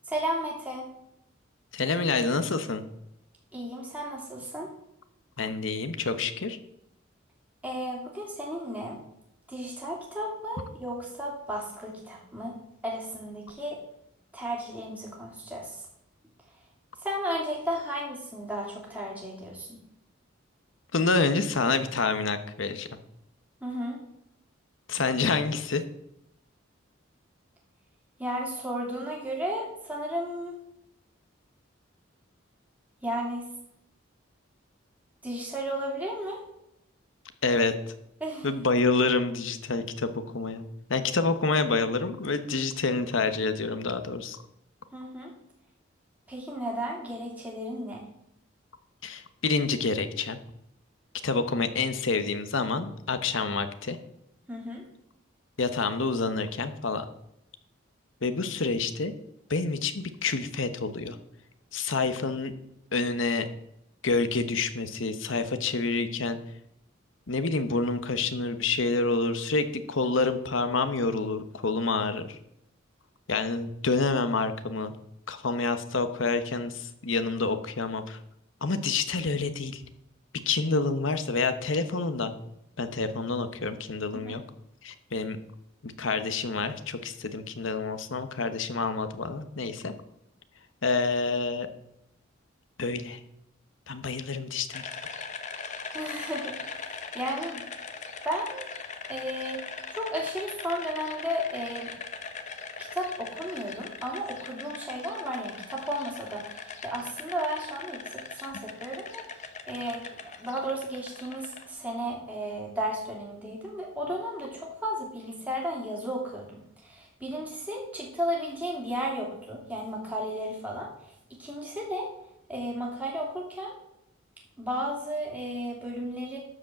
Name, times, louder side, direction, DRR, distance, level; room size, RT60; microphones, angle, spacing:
voice 1, 0.1-0.9 3.5-4.7 7.6-9.0 9.5-12.5 12.8-13.8 14.3-15.8 17.0-19.8 23.6-24.0 28.2-30.6 33.0-33.4 35.2-36.4 38.2-38.5 44.9-45.3 46.3-48.0 54.5-54.8 84.2-84.4 95.9-97.6 98.2-98.8 99.1-101.9 102.8-116.5 116.8-121.1 121.4-122.1 122.5-123.7 124.6-126.4, equal, 10° right, -3 dB, 2.9 m, -34 dB
voice 2, 1.7-2.8 5.4-6.6 20.9-22.9 24.9-25.8 37.4-37.7 38.4-44.4 49.0-50.4 51.2-54.0 55.6-57.1 58.2-59.1 59.5-61.2 61.7-62.5 62.9-63.5 64.0-66.4 67.3-72.4 73.3-74.9 75.3-78.2 78.6-79.8 80.5-82.3 82.8-84.4 84.8-85.4 85.8-89.9 90.8-91.7 92.8-93.2 93.9-94.8, left 3 dB, 75° left, 10 dB, 1.0 m, -28 dB
sound 1, 94.7-111.6, left 5 dB, 35° left, 0.9 m, -40 dB
12.5 x 5.1 x 7.6 m, 0.79 s
head